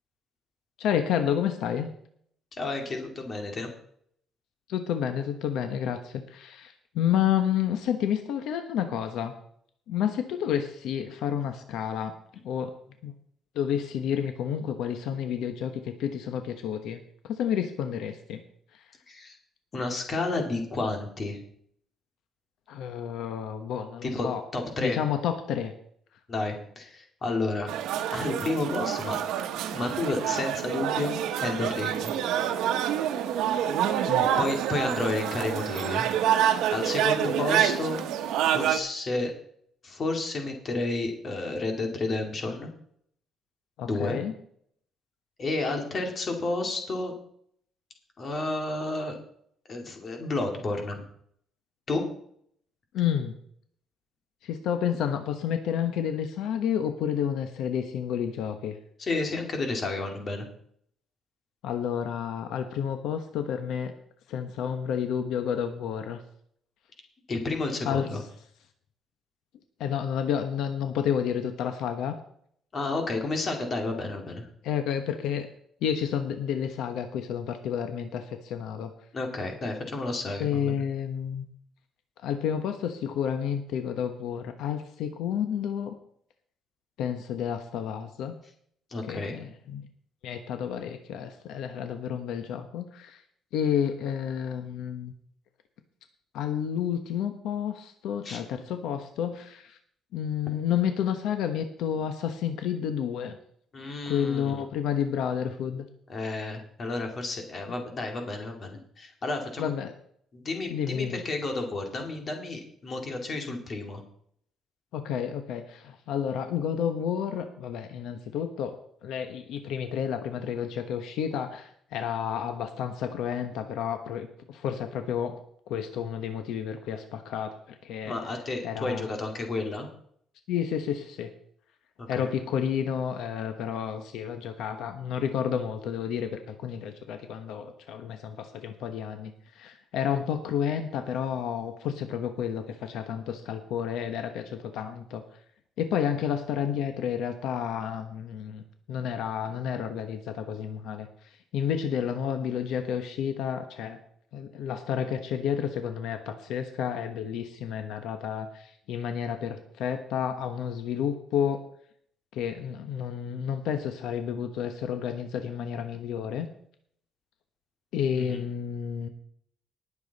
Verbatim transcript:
Ciao Riccardo, come stai? Ciao, anche tutto bene te? Tutto bene, tutto bene, grazie. Ma mm, senti, mi stavo chiedendo una cosa, ma se tu dovessi fare una scala o dovessi dirmi comunque quali sono i videogiochi che più ti sono piaciuti, cosa mi risponderesti? Una scala di quanti? Eh, boh, non lo Tipo so, top tre? diciamo top tre. Dai. Allora, al primo posto, ma, ma proprio senza dubbio, Elden Ring. Mm, Poi, poi andrò a elencare i motivi. Al secondo posto, forse, forse metterei eh, Red Dead Redemption due. Ok. E al terzo posto, eh, eh, f- Bloodborne. Tu? Mm, Ci stavo pensando, posso mettere anche delle saghe oppure devono essere dei singoli giochi? Sì, sì, anche delle saghe vanno bene. Allora, al primo posto per me, senza ombra di dubbio, God of War. Il primo e il Al... secondo. s- Eh no, non, abbia- non- non potevo dire tutta la saga, Ah, ok, come saga, dai, va bene, va bene. eh, perché io ci sono de- delle saghe a cui sono particolarmente affezionato. Ok, dai, facciamo la saga, va bene. Ehm, Al primo posto sicuramente God of War, al secondo penso The Last of Us, Ok. che mi ha aiutato parecchio, eh, ed era davvero un bel gioco. E ehm, all'ultimo posto, cioè al terzo posto, mh, non metto una saga, metto Assassin's Creed due, quello Mm, prima di Brotherhood. eh, allora forse, eh, vabbè, dai, va bene, va bene. Allora facciamo, Vabbè, dimmi, dimmi, dimmi dimmi. perché God of War, dammi, dammi motivazioni sul primo. Ok, ok. Allora, God of War, vabbè, innanzitutto le- i, i primi tre, la prima trilogia che è uscita era abbastanza cruenta, però pro- forse è proprio questo uno dei motivi per cui ha spaccato, perché Ma a te, tu hai era... giocato anche quella? Sì, sì, sì, sì, sì. Ok. Ero piccolino, eh, però sì, l'ho giocata. Non ricordo molto, devo dire, perché alcuni li ho giocati quando, cioè, ormai sono passati un po' di anni. Era un po' cruenta, però forse è proprio quello che faceva tanto scalpore ed era piaciuto tanto. E poi anche la storia dietro in realtà mh, non era, non era organizzata così male. Invece della nuova biologia che è uscita, cioè, eh, la storia che c'è dietro secondo me è pazzesca, è bellissima, è narrata in maniera perfetta, ha uno sviluppo che n- non, non penso sarebbe potuto essere organizzato in maniera migliore. E, Mhm. mh,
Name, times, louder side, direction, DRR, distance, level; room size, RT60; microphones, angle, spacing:
voice 1, 0.8-1.9 4.7-9.3 9.9-12.1 12.4-12.7 13.0-13.1 13.5-18.4 18.7-18.9 22.7-24.4 24.8-25.7 34.1-34.3 43.8-44.3 52.9-53.3 54.4-58.8 61.6-63.9 64.3-66.2 67.8-68.1 69.8-72.2 74.6-75.5 75.8-78.9 80.4-81.5 82.2-85.9 87.0-88.3 89.1-89.8 90.2-93.2 93.5-95.1 96.3-99.8 100.1-103.4 104.1-105.9 109.6-109.9 110.7-111.2 114.9-125.4 125.7-128.2 128.6-129.0 130.5-131.3 132.1-145.2 145.8-154.0 154.3-161.6 162.3-166.5 167.9-169.1, left 8 dB, 75° left, 7 dB, 1.1 m, -30 dB
voice 2, 2.5-3.7 19.1-19.4 19.7-21.4 24.0-24.3 24.5-25.0 26.3-27.7 28.1-29.2 29.7-32.1 34.4-36.2 36.7-38.0 38.4-39.3 39.8-42.7 43.8-44.2 45.4-47.1 48.2-49.2 49.7-51.0 51.9-52.1 59.0-60.5 67.3-68.2 72.7-74.5 79.1-80.7 88.9-89.4 98.2-98.4 103.7-104.6 106.1-109.7 110.3-114.0 128.0-129.9 132.0-132.3 168.1-168.4, left 2 dB, 30° left, 3 dB, 2.3 m, -31 dB
sound 1, 27.7-38.8, right 10 dB, 90° right, 1.1 m, -27 dB
19.5 x 7.2 x 4.1 m, 0.65 s
cardioid pair, 175°, 0 cm